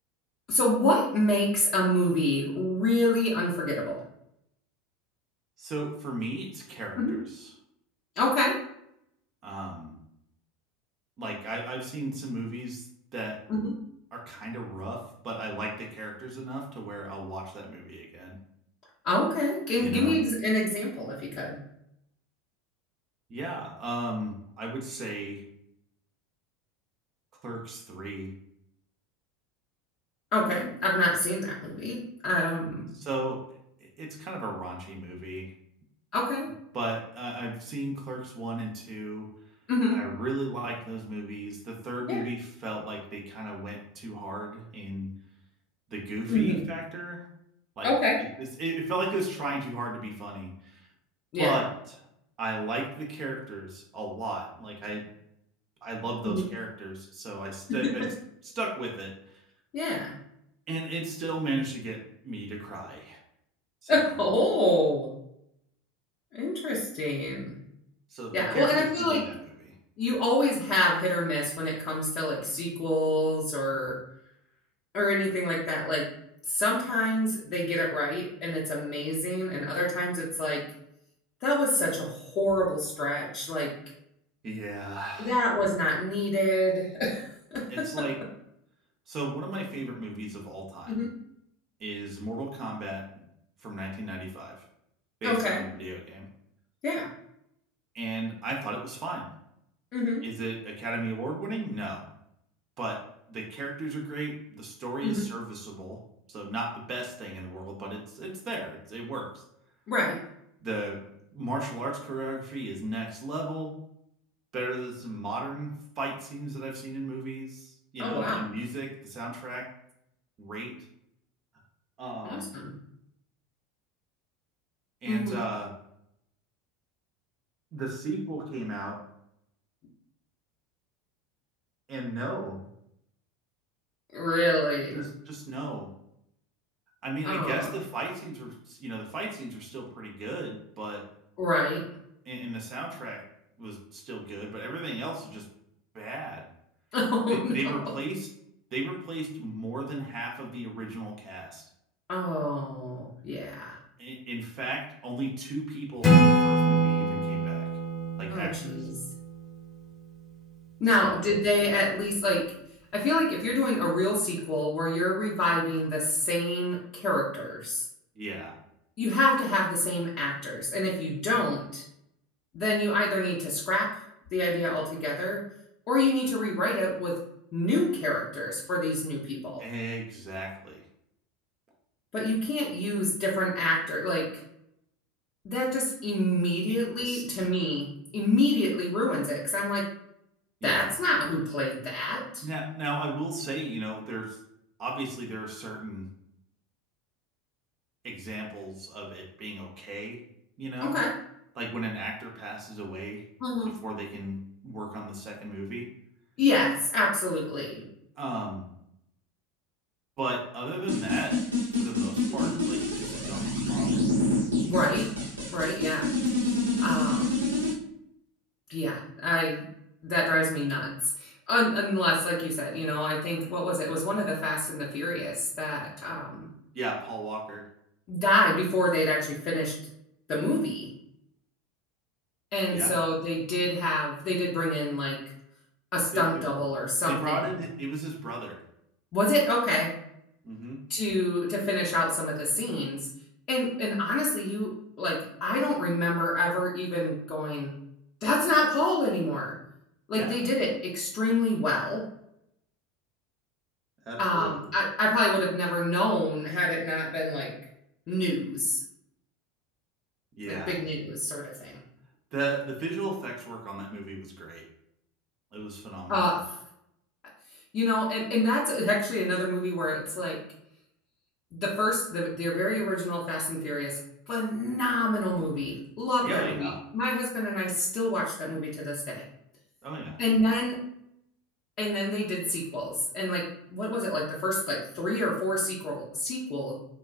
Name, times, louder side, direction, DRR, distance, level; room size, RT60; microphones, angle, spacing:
voice 1, 0.5-4.0 7.0-7.1 8.2-8.6 13.5-13.7 19.0-21.6 30.3-32.9 36.1-36.5 39.7-40.0 42.1-42.2 46.3-46.6 47.8-48.2 51.3-51.5 56.2-56.5 59.7-60.1 63.9-65.1 66.3-67.6 68.3-69.2 70.0-74.0 74.9-76.0 76.5-80.6 81.4-83.7 85.2-87.8 90.9-91.1 95.2-95.6 96.8-97.1 99.9-100.2 105.0-105.2 109.9-110.2 118.0-118.4 122.2-122.7 125.1-125.4 134.1-135.0 137.2-137.7 141.4-141.8 146.9-147.5 152.1-153.8 158.3-158.9 160.8-162.4 162.9-167.8 169.0-171.8 172.5-173.9 174.3-175.4 175.9-177.2 177.5-179.6 182.1-184.3 185.4-189.9 190.6-192.5 200.8-201.1 203.4-203.7 206.4-207.8 212.4-212.6 214.6-215.1 215.5-216.1 216.8-217.5 218.7-219.6 220.0-220.9 221.2-226.5 228.1-229.7 230.3-230.9 232.5-235.2 235.9-237.4 239.1-239.9 240.9-243.1 243.5-247.7 248.2-249.5 250.1-252.0 254.2-257.5 258.1-258.8 260.4-261.8 266.1-266.6 267.7-270.4 271.5-274.0 274.3-276.7 276.9-279.2 280.2-280.8 281.8-286.7, left 1 dB, 45° left, -4 dB, 0.6 m, -27 dB
voice 2, 5.6-7.5 9.4-10.0 11.2-12.9 13.1-13.4 14.1-18.4 19.8-20.1 23.3-25.4 27.4-28.3 32.9-33.4 33.8-35.5 36.7-39.3 39.9-45.1 45.9-47.2 47.8-47.9 48.6-50.9 51.4-51.7 52.4-55.0 55.8-58.0 58.5-59.4 60.7-62.0 62.2-63.2 63.8-64.0 68.1-69.4 69.6-69.7 84.4-85.4 87.7-88.1 89.1-91.0 91.8-93.2 93.6-94.6 95.2-96.3 97.9-99.2 100.2-102.0 102.8-103.0 103.3-106.0 106.3-109.4 110.6-111.0 111.3-113.7 114.5-115.7 116.0-119.6 120.4-120.7 122.0-122.5 125.0-125.7 127.7-129.0 131.9-132.7 134.9-135.9 137.0-141.0 142.2-143.2 143.6-145.5 145.9-146.4 147.3-148.3 148.7-151.6 154.0-157.7 158.2-158.9 161.0-161.2 168.2-168.5 179.6-180.8 186.7-186.8 187.0-187.2 190.6-190.9 192.4-194.4 194.8-196.1 198.0-200.2 200.6-201.0 201.5-203.2 203.8-204.4 204.6-205.9 208.2-208.7 210.2-211.3 211.8-214.1 226.7-227.7 232.7-233.0 236.1-236.4 237.1-238.6 240.4-240.8 250.1-250.4 254.1-254.5 260.4-260.8 262.3-264.6 265.5-266.3 276.2-276.8 279.8-280.2, right 2 dB, 40° right, 0 dB, 0.6 m, -35 dB
Acoustic guitar / Strum, 156.0-159.6, right 2 dB, 5° left, 0.9 m, -24 dB
sound 1, 210.9-217.7, left 2 dB, 80° right, 0.6 m, -27 dB
3.2 x 2.2 x 2.4 m, 0.72 s
figure-of-eight pair, 75°, 0 cm